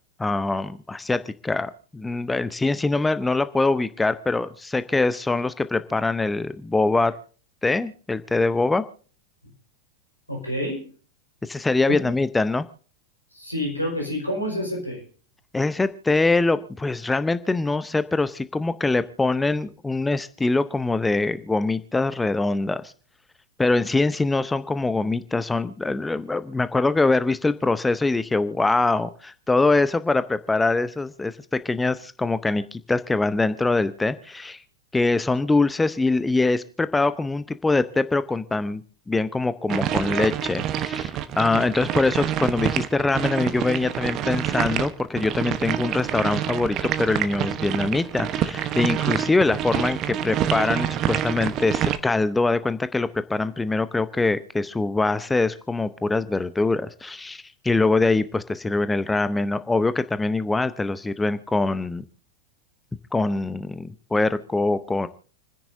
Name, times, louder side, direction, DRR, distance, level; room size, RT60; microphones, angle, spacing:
voice 1, 0.2-7.1 7.6-8.8 11.4-12.7 15.5-22.9 23.6-34.6 34.9-62.0 63.1-65.1, left 3 dB, 10° left, 14 dB, 0.7 m, -23 dB
voice 2, 10.3-10.8 11.9-12.1 13.3-15.0, left 1 dB, 90° left, 0 dB, 5.1 m, -28 dB
sound 1, 39.7-52.0, right 10 dB, 35° right, 1.0 m, -27 dB
29.5 x 10.5 x 2.7 m, 0.42 s
figure-of-eight pair, 90°, 0 cm